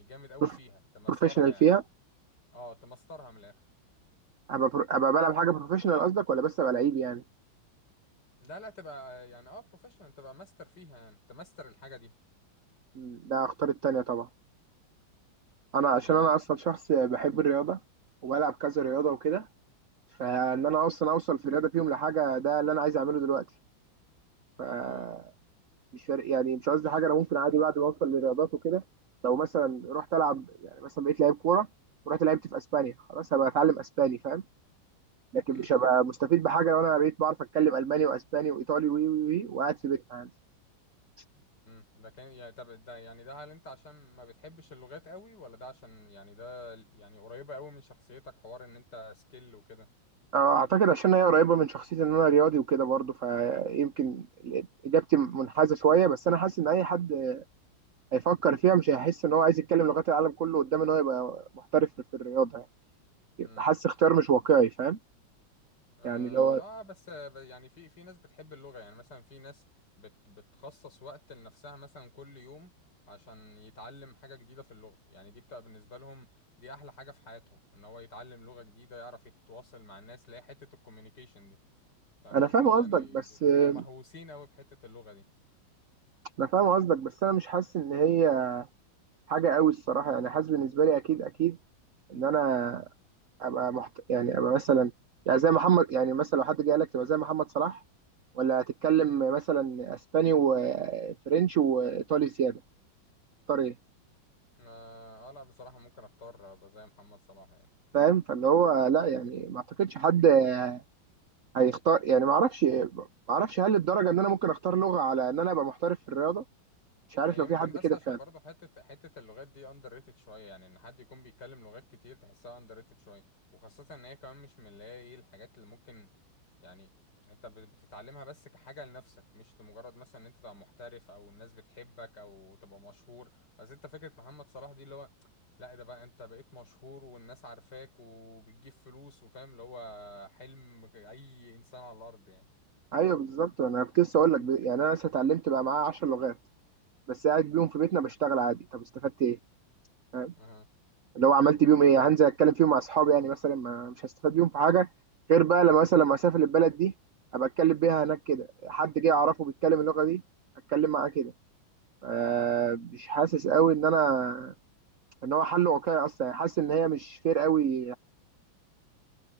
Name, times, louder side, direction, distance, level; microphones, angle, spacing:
voice 1, 0.0-1.7 2.5-3.6 8.4-12.1 16.0-16.4 24.6-25.1 35.5-35.7 41.3-49.9 63.4-63.7 66.0-69.6 70.0-72.7 73.1-76.3 76.6-81.6 82.2-85.3 104.6-107.7 117.2-123.2 123.5-126.1 126.6-126.9 127.3-135.1 135.6-142.5 150.4-150.7 151.6-151.7, left 2 dB, 55° left, 5.5 m, -49 dB
voice 2, 1.1-1.8 4.5-7.2 13.0-14.3 15.7-17.8 18.2-19.5 20.2-23.4 24.6-25.2 25.9-28.8 29.2-31.7 32.1-34.4 35.3-40.3 50.3-57.4 58.1-61.4 61.7-62.6 63.4-65.0 66.0-66.6 82.3-83.8 86.4-88.7 89.3-91.6 92.1-92.8 93.4-94.9 95.3-97.8 98.4-102.6 103.5-103.7 107.9-110.8 111.5-116.4 117.1-118.2 142.9-146.3 147.1-149.4 150.1-150.3 151.1-154.9 155.3-156.9 157.3-160.2 160.7-161.3 162.0-164.5 165.2-168.0, right 8 dB, 60° right, 0.9 m, -26 dB
omnidirectional pair, 2.2 m